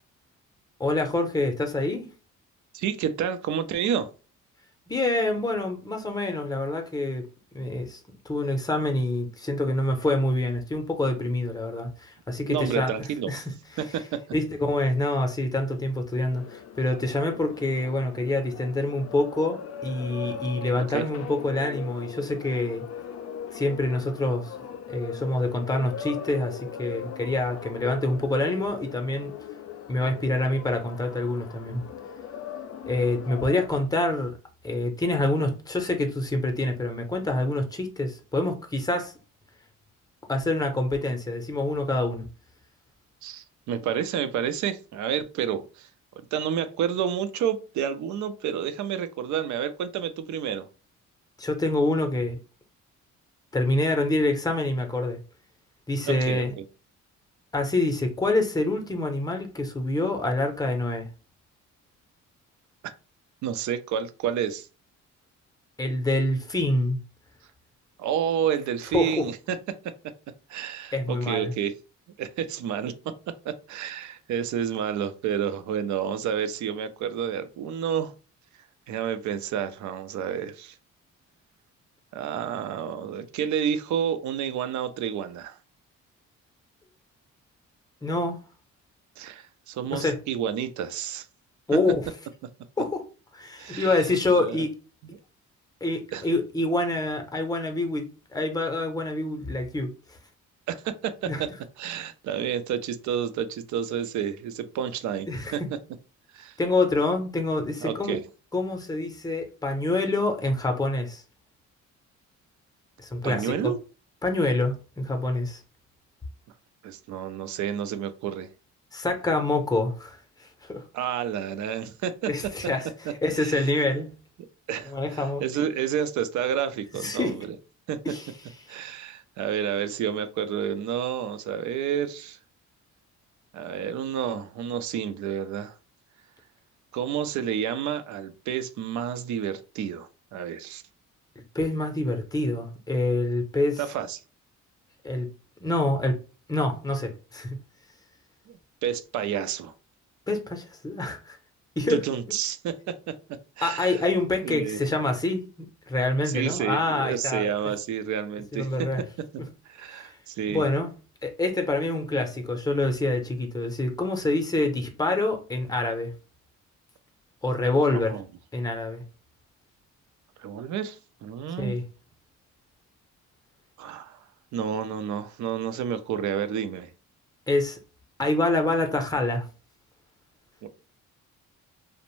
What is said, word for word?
Hola Jorge, ¿estás ahí? Sí, ¿qué tal? ¿Cómo te ha ido? Bien, bueno, más o menos. La verdad que eh, es- tuve un examen y siento que no me fue muy bien. Estoy un poco deprimido, la verdad. Así que No, te hombre, ya, tranquilo. ¿viste cómo es? No, así tanto tiempo estudiando. Pero te llamé porque, bueno, quería distenderme un poco y, y Ok, levantarme un poco el ánimo. Y yo sé que siempre nosotros eh, somos de contarnos chistes, así que quería que me levantes un poco el ánimo y también me va a inspirar a mí para contarte algunos también. Eh, ¿me podrías contar, eh, tienes algunos, yo sé que tú siempre tienes, pero ¿me cuentas algunos chistes? Podemos quizás hacer una competencia, decimos uno cada uno. me parece, me parece. A ver, pero ahorita no me acuerdo mucho de alguno, pero déjame recordarme. A ver, cuéntame tú primero. Yo tengo uno que terminé de rendir el examen y me acordé. Ok, Dice, ok. así dice, ¿cuál es el último animal que subió al arca de Noé? No sé cuál, cuál es. El delfín. Oh, el delfín. Es muy Ok, ok. mal. Es malo. Ese es malo, pero bueno, vamos a ver si yo me acuerdo de alguno. Déjame pensar, vamos a ver. Ah, ¿qué le dijo una iguana a otra iguana? No, no Somos sé. iguanitas. Uf. Iba a decir yo, y, y, y- y wanna, I wanna be with, I, I wanna be with like you. Está bien, está chistoso, está chistoso ese, ese punchline. Tengo otro, tengo, dice, Ok, ¿cómo, cómo se dice pañuelo en japonés? Es un ¿pañuelo? clásico. Pañuelo en japonés. Pues no, no sé, no se me ocurre. Sakamoko. Ah, la gran. Este, ese es el nivel. Lo manejamos. Ese, ese hasta está gráfico, no, Sí. hombre. A ver, a ver si yo me acuerdo de no, vamos a ver. A ver, uno, uno simple, ¿verdad? ¿Cómo se le llama al pez más divertido? A ver, El pez más divertido. El está pez. fácil. El. No, el. No, no sé. Pez payaso. Pez payaso. Y el- Tutuns. Ah, hay, hay un pez que se Eh, llama así, realmente, Sí, ¿no? Ah, ahí se, se está. llama Es, así es el realmente. nombre real. Sí. Bueno, e- este para mí es un clásico, yo lo decía de chiquito, es decir, ¿cómo se dice disparo en árabe? O revólver Oh, en árabe. ¿revólver? Mm. Sí. No, no, no, no, no se me ocurre. A ver, dime. Es ahí va la bala tajala.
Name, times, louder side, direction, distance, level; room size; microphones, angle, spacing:
voice 1, 0.8-2.1 4.9-7.3 7.5-13.5 14.3-22.8 23.5-24.6 24.9-29.3 29.9-31.8 32.8-34.3 34.6-39.1 40.3-42.3 51.4-52.4 53.5-55.2 55.9-56.5 57.5-61.1 65.8-67.0 68.9-69.3 70.9-71.5 88.0-88.4 89.9-90.2 91.7-92.1 92.8-93.1 93.3-94.8 95.8-99.9 101.2-101.5 105.3-105.7 106.6-108.2 108.5-111.2 113.0-113.5 114.2-115.6 118.9-120.8 122.3-124.1 124.9-125.5 127.0-127.4 128.0-128.3 128.7-128.8 141.5-143.8 145.0-145.3 145.6-146.2 146.5-147.6 150.3-151.4 151.8-152.0 153.6-157.5 158.5-159.0 159.9-160.1 160.5-160.9 161.2-166.1 167.4-168.2 168.5-169.0 171.6-171.8 177.5-177.8 178.2-179.5, left 2 dB, 10° left, 0.6 m, -26 dB
voice 2, 2.7-4.1 12.4-13.3 13.8-14.2 20.9-21.1 43.2-45.9 46.3-50.7 56.1-56.6 62.8-62.9 63.4-64.7 68.0-70.1 70.5-71.8 72.2-73.1 73.4-78.1 78.9-80.7 82.1-85.6 89.2-91.3 93.6-94.0 94.4-94.6 96.1-96.3 100.7-101.5 101.8-105.6 106.3-106.6 107.8-108.2 113.2-113.8 116.8-118.5 120.9-122.5 123.1-123.7 124.7-127.6 127.9-128.0 128.7-132.4 133.5-135.7 136.9-140.8 143.8-144.2 148.8-149.7 151.9-154.0 154.4-154.8 156.2-159.0 159.7-160.7 167.9-168.2 170.4-171.8 173.8-174.2 174.5-176.9 180.6-180.7, right 8 dB, 70° right, 0.5 m, -30 dB
sound 1, 16.3-33.7, left 8 dB, 55° left, 0.4 m, -39 dB
2.5 x 2.1 x 3.0 m
cardioid pair, 90°, 30 cm